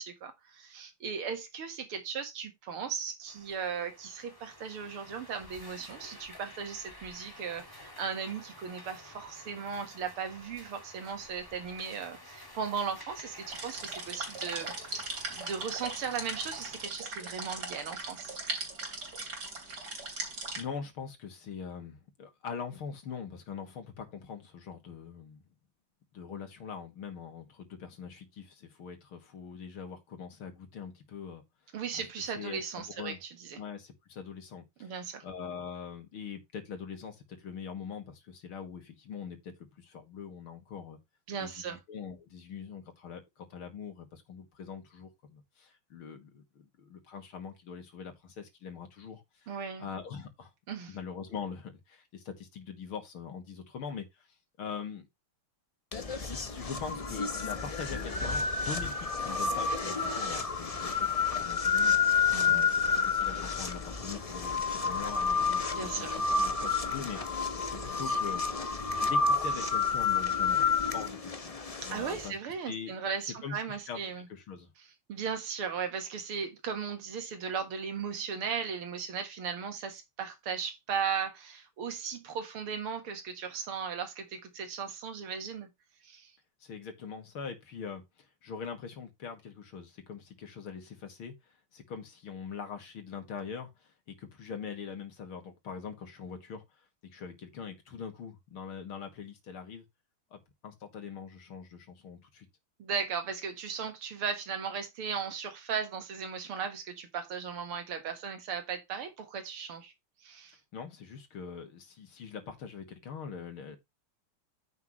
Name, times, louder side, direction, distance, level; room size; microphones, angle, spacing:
voice 1, 0.0-18.3 31.7-33.6 34.8-35.2 41.3-41.8 49.5-49.9 50.7-51.0 62.3-62.7 65.7-66.2 71.8-74.3 75.1-85.7 86.0-86.3 102.8-109.9 110.2-110.6, right 6 dB, 85° right, 2.6 m, -37 dB
sound 1, 3.3-16.8, left 1 dB, 10° left, 1.9 m, -51 dB
sound 2, 13.5-20.6, right 3 dB, 50° right, 3.7 m, -39 dB
voice 2, 20.6-25.4 26.1-31.4 31.9-32.0 32.4-33.2 33.6-34.9 35.2-41.0 41.4-49.5 49.8-50.5 50.9-54.3 54.6-55.1 56.3-68.4 69.0-70.6 70.9-71.5 71.9-72.3 72.6-73.0 73.4-74.0 74.3-74.7 86.6-99.8 100.3-102.5 110.7-113.8, left 6 dB, 75° left, 2.9 m, -43 dB
sound 3, 55.9-72.3, left 5 dB, 45° left, 0.4 m, -30 dB
9.9 x 7.2 x 3.2 m
omnidirectional pair, 2.3 m